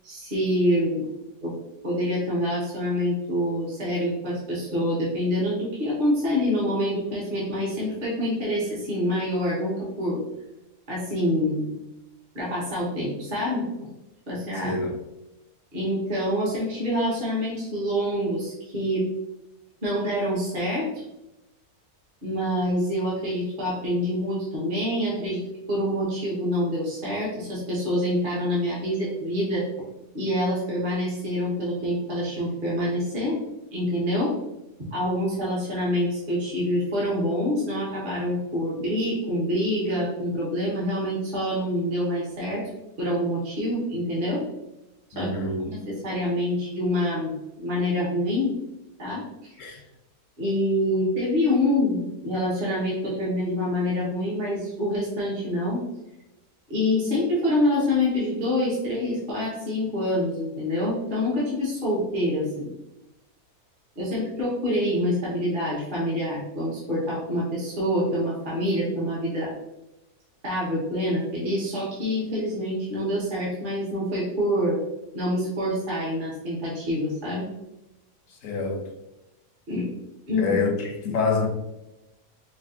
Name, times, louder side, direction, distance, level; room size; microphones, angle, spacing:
voice 1, 0.0-1.1 1.4-1.5 1.8-10.2 10.9-11.7 12.3-13.9 14.3-14.7 15.7-19.0 19.8-21.0 22.2-25.4 25.7-29.7 30.1-33.4 33.7-34.3 34.9-42.7 43.0-44.4 45.1-45.4 45.7-47.3 47.6-48.5 49.0-49.2 49.5-49.6 50.4-55.8 56.7-62.7 64.0-69.5 70.4-74.8 75.1-77.4 79.7-79.8 80.3-80.6, left 1 dB, 35° right, 1.4 m, -26 dB
voice 2, 14.6-15.0 45.1-45.7 49.6-49.8 78.4-78.9 80.4-81.5, left 4 dB, 65° left, 1.0 m, -26 dB
5.1 x 2.7 x 2.5 m
omnidirectional pair, 1.6 m